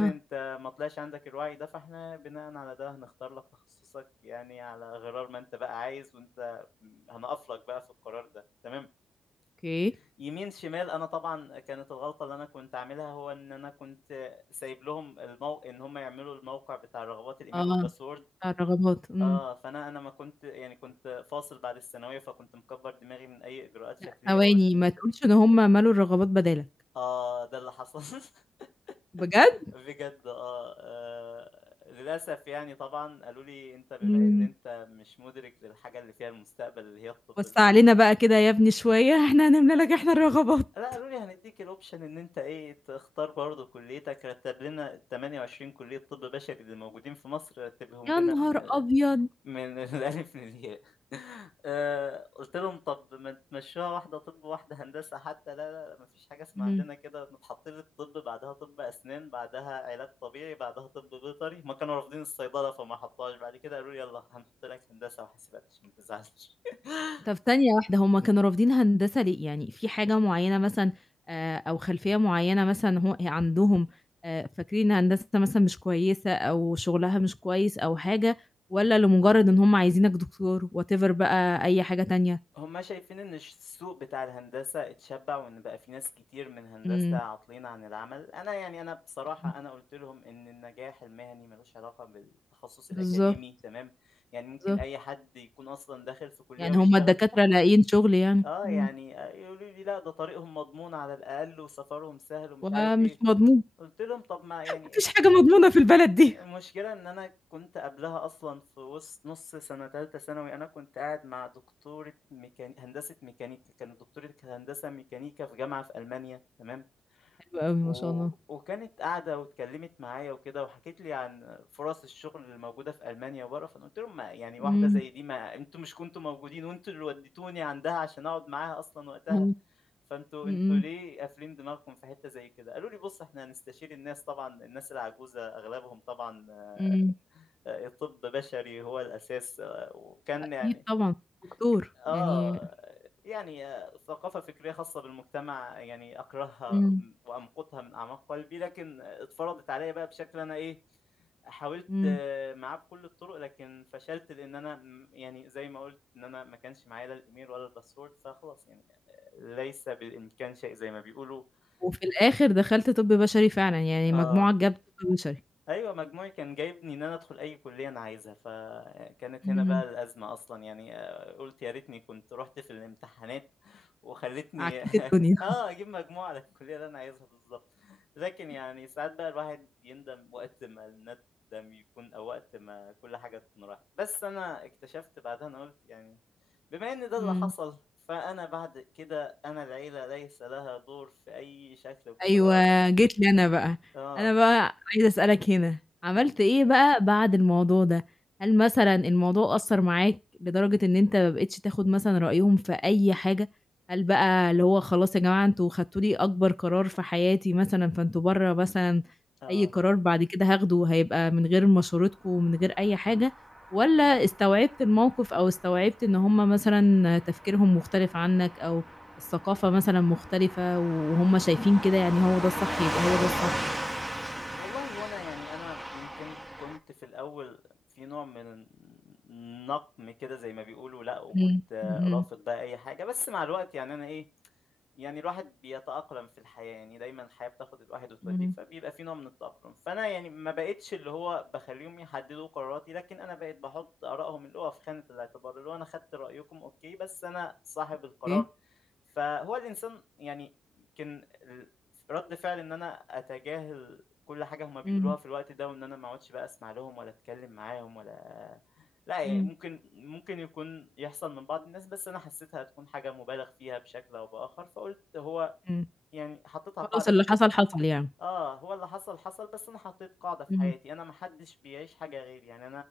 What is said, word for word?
آه. أنت ما طلعش عندك الوعي ده، فإحنا بناءً على ده هنختار لك تخصصك يعني على غرار ما أنت بقى عايز، وأنت هنقف لك بقى في القرار ده، تمام؟ أوكي. يمين، شمال، أنا طبعًا كانت الغلطة اللي أنا كنت عاملها هو إن أنا كنت سايب لهم المو إن هم يعملوا الموقع بتاع رغبات الإيميل آه، والباسورد. بتاع الرغبات، إمم. آه، فأنا أنا ما كنت يعني كنت فاصل بعد الثانوية، فكنت مكبّر دماغي من أي إجراءات لأ شكلية و ثواني، ما تقولش إن هم ملوا الرغبات بدالك. آه، ده اللي حصل. بجد؟ بجد آه، آآ، للأسف يعني طبعًا قالوا لي: "أنت بما إن إمم. أنت مش مُدرك للحاجة اللي فيها المستقبل اللي هي الطب وسّع ال" علينا بقى كده يا ابني شوية، إحنا هنملا لك إحنا الرغبات. لأ، قالوا لي: "هندّيك الoption إن أنت إيه، تختار برضه كُلّيتك." رتّب لنا التمانية وعشرين كُلّية طِب بشري اللي موجودين في مصر، رتّبهم يا لنا نهار من أبيض! من الألِف للياء. آآ، قُلت لهم: "طَب ما تمشّوها واحدة طِب وواحدة هندسة حتى." "لا، لا، ما فيش حاجة اسمها إمم. عندنا كده." اتحط لي الطِب، بعدها طِب أسنان، بعدها علاج طبيعي، بعدها طِب بيطري. هُم كانوا رافضين الصيدلة فما حطّوهاش، بعد كده قالوا لي: "يالّا هنحط لك هندسة وحاسبات عشان ما تزعلش." طب ثانية واحدة، هُم كانوا رافضين هندسة ليه؟ يعني في حاجة معيّنة مثلًا آآ، أو خلفية معيّنة مثلًا هو عندهم آآ، فاكرين إن هندسة مثلًا مش كويسة أو شغلها مش كويس أو حاجة، والّا لمجرد إن هُم عايزينك دكتور whatever بقى أي حاجة تانية؟ هُم شايفين إن الش السوق بتاع الهندسة اتشبّع، وإن بقى في ناس كتير من هندسة إمم. عاطلين عن العمل. أنا يعني أنا بصراحة أنا قُلت لهم إن النجاح المهني ما لوش علاقة بالتخصُّص الأكاديمي، بالضبط. تمام؟ يعني ممكن بالضبط. أي حد يكون أصلًا داخل في كُلّية يعني هُم ويشتغل الدكاترة لاقيين شغل يعني؟ آه، إمم. يعني آآ يقولوا لي: "لأ، ده طريقهم مضمون على الأقل وسفرهم سهل." ومش عارف ومش إيه. مضمون. قُلت لهم: "طَب ما ما يعني" فيش حاجة مضمونة في البلد دي. المشكلة إن أنا كنت قبلها أصلًا في وسط نُص سنة تالتة ثانوي، أنا كنت قاعد مع دكتورة ميكان هندسة ميكانيكا، كانت دكتورة هندسة ميكانيكا في جامعة في ألمانيا، تمام؟ حلو أوي ما شاء و الله. وكانت قاعدة واتكلمت معايا وكده، وحكِت لي عن فرص الشغل اللي موجودة في ألمانيا وبرّه. فأنا قُلت لهم: "ما يعني واحدة إمم. زي دي ما أنتم مش كنتم موجودين وأنتم اللي ودّيتوني عندها عشان أقعد معاها أصلًا وقتها، إمم. فأنتم إمم. أنتم إمم. ليه قافلين دماغكم في حتّة زي كده؟" قالوا لي: "بُص، إحنا هنستشير الناس." طبعًا الناس العجوزة أغلبهم طبعًا إمم. آآ طِب بشري هو الأساس، آه، وكان أكيد يعني طبعًا، دكتور يعني آه، يعني آه، ثقافة فكرية خاصة بالمجتمع يعني أكرهها إمم. م وأمقتها من أعماق قلبي، لكن اتفرضت عليَّ بقى بشكل أنا إيه، حاولت إمم. آه، معاه بكل الطرق لكن فشلت لإن أنا م يعني زي ما قُلت إن أنا ما كانش معايا لا الإيميل ولا الباسورد، فخلاص يعني ليس بالإمكان شيء زي ما بيقولوا. وفي الآخر دخلت طِب بشري فعلًا، يعني آه. مجموعك جاب طِب بشري. أيوه، مجموعي كان جايبني إن أنا أدخل أي كُلّية أنا عايزها، فكانت هنا بقى إمم. الأزمة أصلًا يعني آآ، قُلت يا ريتني كنت رُحت في الامتحانات وخلّتني عكيت الدنيا. آه، أجيب مجموع على الكُلّية اللي أنا عايزها بالضبط. لكن يعني ساعات بقى الواحد يندم وقت ما الندم يكون أو وقت ما كل حاجة تكون راحت. بس أنا اكتشفت بعدها أنا قُلت يعني بما إن ده اللي إمم. حصل، فأنا بعد كده أنا العيلة ليس لها دور في أي شكل بقرار. أيوه، جيت لي أنا بقى. أنا آه. بقى عايزة أسألك هنا، عملت إيه بقى بعد الموضوع ده؟ هل مثلًا الموضوع أثّر معاك لدرجة إن أنت ما بقيتش تاخد مثلًا رأيهم في أي حاجة؟ هل بقى اللي هو خلاص يا جماعة أنتم خدتوا لي أكبر قرار في حياتي مثلًا، فأنتم برّه مثلًا أي آه. قرار بعد كده هاخده هيبقى من غير مشورتكم ومن غير أي حاجة، والّا استوعبت الموقف أو استوعبت إن هم مثلًا تفكيرهم مختلف عنك أو الثقافة مثلًا مختلفة وهُم شايفين كده يعني هو ده الصح يبقى هو ده الصح. والله هو أنا يعني أنا يمكن كنت في الأول في نوع من النقم كده زي ما بيقولوا، لأ، إمم. وكنت إمم. إمم. رافض بقى أي حاجة، بس مع الوقت يعني أنا إيه، يعني الواحد بيتأقلم في الحياة، يعني دايمًا الحياة بتاخد الواحد وتوديه، إمم. فبيبقى في نوع من التأقلم. فأنا يعني ما بقيتش اللي هو باخلّيهم يحددوا قراراتي، لكن أنا بقيت باحط آرائهم اللي هو في خانة الاعتبار، اللي هو أنا خدت رأيكم أوكي، بس أنا صاحب القرار. أوكي. فهو الإنسان يعني يمكن ال رد فعل إن أنا أتجاهل كل حاجة هُم بيقولوها إمم. في الوقت ده، وإن أنا ما اقعدش بقى أسمع لهم ولا أتكلم معاهم ولا لأ، يعني إمم. ممكن ممكن يكون يحصل من بعض الناس، بس أنا حسيتها هتكون حاجة مُبالغ فيها بشكل أو بآخر، فقُلت هو إمم. يعني حطيتها خلاص قاعدة اللي في حصل، حصل يعني. آه، هو اللي حصل، حصل، بس أنا حطيت قاعدة في اهم. حياتي، أنا ما حدش بيعيش حاجة غيري، يعني أنا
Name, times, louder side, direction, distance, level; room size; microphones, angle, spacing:
voice 1, 0.0-3.4 3.9-8.9 10.2-18.2 19.2-22.2 22.5-24.9 26.9-28.3 28.6-28.7 29.2-29.3 29.9-31.5 31.8-37.1 37.4-37.5 40.8-67.3 82.5-86.0 86.3-92.3 92.7-93.9 94.3-97.2 98.4-103.2 103.8-105.0 106.4-111.5 111.8-116.8 117.2-117.3 117.8-129.5 130.1-137.0 137.3-140.8 141.4-141.6 142.0-143.0 143.2-150.8 151.4-157.7 158.0-158.8 159.2-161.4 164.1-164.5 165.7-175.1 175.4-181.2 181.5-186.2 186.7-187.8 188.1-192.8 193.9-194.3 196.1-196.3 209.4-209.7 224.6-227.6 228.0-234.2 235.0-237.5 237.8-248.4 249.2-250.5 250.8-251.7 252.1-254.0 254.3-258.6 259.1-265.5 266.1-267.2 268.2-272.8, left 7 dB, 70° left, 1.1 m, -39 dB
voice 2, 17.5-17.9 18.4-19.4 24.3-26.7 29.1-29.6 34.0-34.5 37.6-40.6 48.1-49.3 56.6-56.8 67.3-70.9 71.3-73.9 74.2-78.4 78.7-82.4 86.8-87.2 92.9-93.4 94.6-94.8 96.6-98.9 102.6-103.6 104.7-106.4 117.5-118.3 124.6-125.0 129.3-129.5 130.4-130.8 136.8-137.1 140.6-141.1 141.6-141.9 142.1-142.6 146.7-147.0 151.9-152.2 161.8-164.7 165.0-165.4 169.4-169.8 174.6-174.7 175.1-175.4 187.2-187.5 192.2-193.8 194.2-198.0 198.4-203.5 203.9-209.0 209.5-213.3 213.7-218.8 219.3-223.6 231.3-231.6 231.9-232.2 238.2-238.5 248.3-248.4 254.9-255.1 259.3-259.5 265.7-265.8 266.9-268.1 270.5-270.7, left 2 dB, 25° left, 0.3 m, -23 dB
Car passing by / Truck, 212.4-226.8, equal, 5° right, 1.5 m, -37 dB
11.0 x 4.0 x 4.6 m
cardioid pair, 65°, 0 cm